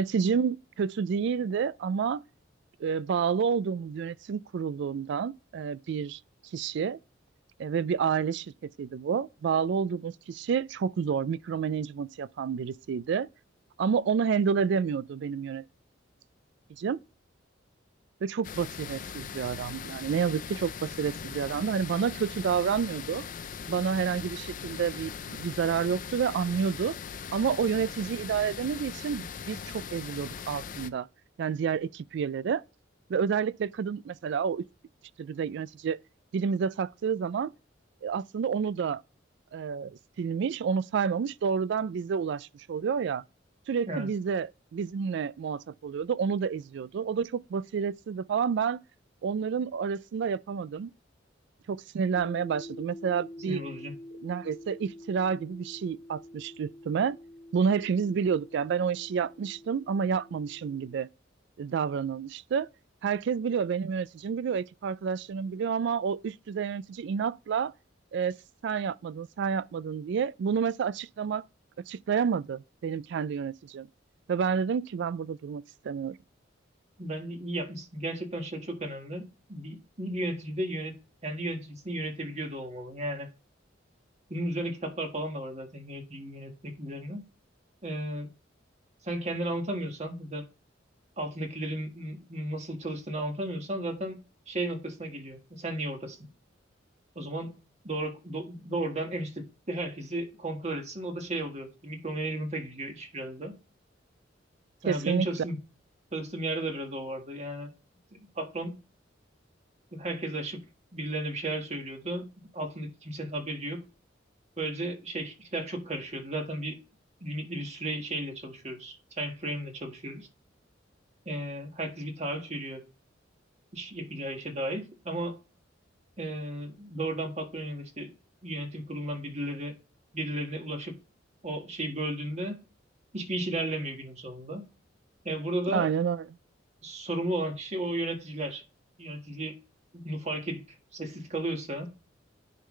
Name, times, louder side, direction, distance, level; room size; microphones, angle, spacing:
voice 1, 0.0-2.2 2.8-6.2 6.5-7.0 7.6-13.3 13.8-15.6 16.8-17.0 18.2-23.3 23.7-27.0 27.3-31.1 31.4-32.6 33.1-34.6 35.2-36.0 36.3-37.5 38.0-39.0 39.5-43.2 43.7-48.8 49.2-50.9 51.7-53.6 54.2-57.2 57.5-61.1 61.6-62.7 63.0-67.7 68.1-68.4 68.6-71.4 71.9-73.9 74.3-76.2 104.9-105.3 135.7-136.2, right 6 dB, 65° right, 0.3 m, -29 dB
Paronella Park - Falls, 18.4-30.9, left 7 dB, 45° left, 0.4 m, -40 dB
sound 1, 52.2-61.0, left 1 dB, ahead, 0.9 m, -47 dB
voice 2, 53.5-53.9 77.0-80.9 81.2-83.3 84.3-87.2 87.8-88.3 89.0-90.4 91.2-96.3 97.1-97.5 97.8-103.6 104.8-105.6 106.1-107.7 108.1-108.8 109.9-110.6 110.9-113.8 114.6-116.8 117.2-120.3 121.2-122.8 123.7-125.4 126.2-128.1 128.4-129.7 130.1-131.0 131.4-132.6 133.1-134.6 135.2-135.9 136.8-138.6 139.0-139.6 139.9-140.6 140.9-141.9, right 1 dB, 35° right, 1.5 m, -34 dB
10.0 x 3.8 x 3.1 m
head